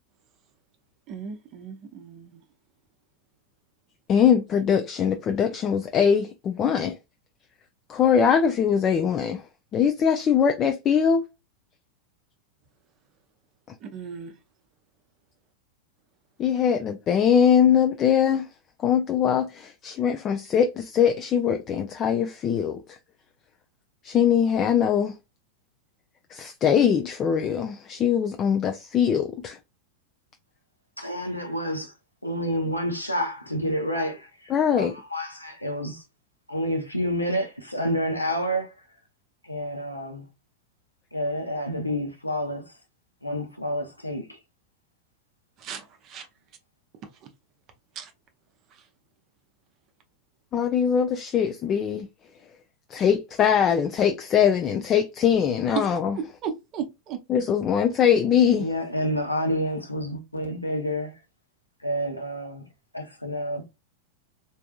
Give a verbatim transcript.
Mm-mm-mm. And production. The production was A one. Choreography was A one. Did you see how she worked that field? Mm. She had the band up there going through all. She went from set to set. She worked the entire field. She didn't even have no stage for real. She was on the field. And it was only in one shot to get it right. Right. It wasn't. It was only a few minutes, under an hour, and um, yeah, it had to be flawless. One flawless take. All these other shits be take five and take seven and take ten. Oh, this was one take B. Yeah, and the audience was way bigger than um, S N L.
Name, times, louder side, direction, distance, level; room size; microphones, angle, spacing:
voice 1, 1.1-2.4 13.8-14.4 45.6-46.3 47.2-47.3 47.9-48.1 48.7-48.9 55.7-55.9 56.4-57.2, right 7 dB, 35° right, 0.6 m, -35 dB
voice 2, 4.1-6.9 7.9-9.4 9.7-11.2 16.4-18.5 18.8-23.0 24.0-25.1 26.3-29.6 34.5-34.9 50.5-52.1 52.9-56.1 57.3-58.7, left 8 dB, 30° left, 0.4 m, -22 dB
voice 3, 31.0-31.9 32.2-36.0 36.5-38.7 39.4-40.2 41.1-42.7 43.2-44.4 58.6-61.1 61.8-62.7 62.9-63.6, equal, 85° left, 0.7 m, -29 dB
3.4 x 2.6 x 2.3 m
figure-of-eight pair, 90°, 0 cm